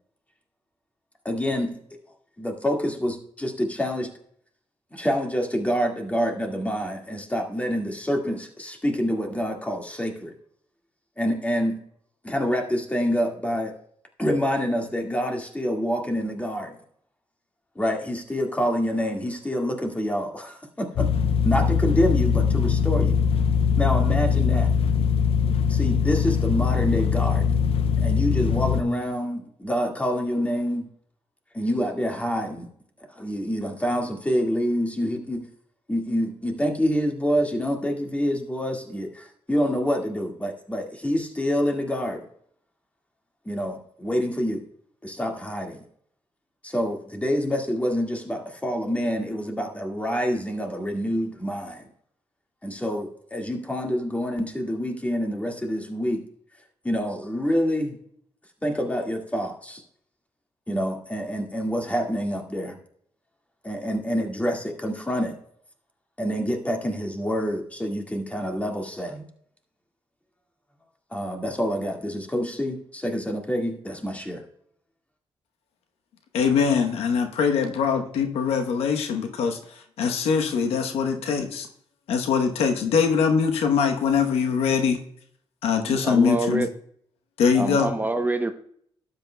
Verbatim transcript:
again, the focus was just to challenge challenge us to guard the garden of the mind and stop letting the serpents speak into what God calls sacred. And and kind of wrap this thing up by reminding us that God is still walking in the garden, right? He's still calling your name. He's still looking for y'all, not to condemn you, but to restore you. Now imagine that. See, this is the modern day garden, and you just walking around, God calling your name, and you out there hiding. You you done found some fig leaves. You you you you you think you hear his voice. You don't think you hear his voice. You you don't know what to do. But but he's still in the garden, you know, waiting for you to stop hiding. So today's message wasn't just about the fall of man. It was about the rising of a renewed mind. And so as you ponder going into the weekend and the rest of this week, you know, really think about your thoughts, you know, and and, and what's happening up there. And, and address it, confront it, and then get back in his word so you can kind of level set. Uh, that's all I got. This is Coach C, second son of Peggy. That's my share. Amen. And I pray that brought deeper revelation, because essentially that's what it takes. That's what it takes. David, unmute your mic whenever you're ready. Uh, just unmute your... There you I'm, go. I'm already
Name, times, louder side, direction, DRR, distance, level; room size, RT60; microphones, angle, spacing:
voice 1, 1.3-1.8 2.4-4.1 4.9-10.3 11.2-11.8 12.2-13.7 14.2-16.8 17.8-21.1 21.4-23.2 23.8-24.7 25.7-27.6 28.0-30.9 31.5-32.7 33.1-35.5 35.9-42.3 43.5-44.6 45.0-45.8 46.6-51.9 52.6-56.2 56.8-58.0 58.6-59.8 60.7-62.8 63.6-65.4 66.2-69.2 71.1-74.4, equal, 15° left, 2 dB, 1.9 m, -27 dB
sound 1, 21.0-28.8, left 7 dB, 70° left, 0.6 m, -22 dB
voice 2, 76.3-79.6 80.0-81.7 82.1-85.0 85.6-86.7 87.4-87.9, left 6 dB, 90° left, 5 dB, 1.0 m, -22 dB
voice 3, 85.8-86.7 87.5-88.5, right 2 dB, 20° right, 8 dB, 0.7 m, -26 dB
12.0 x 8.2 x 2.2 m, 0.64 s
cardioid pair, 70°, 10 cm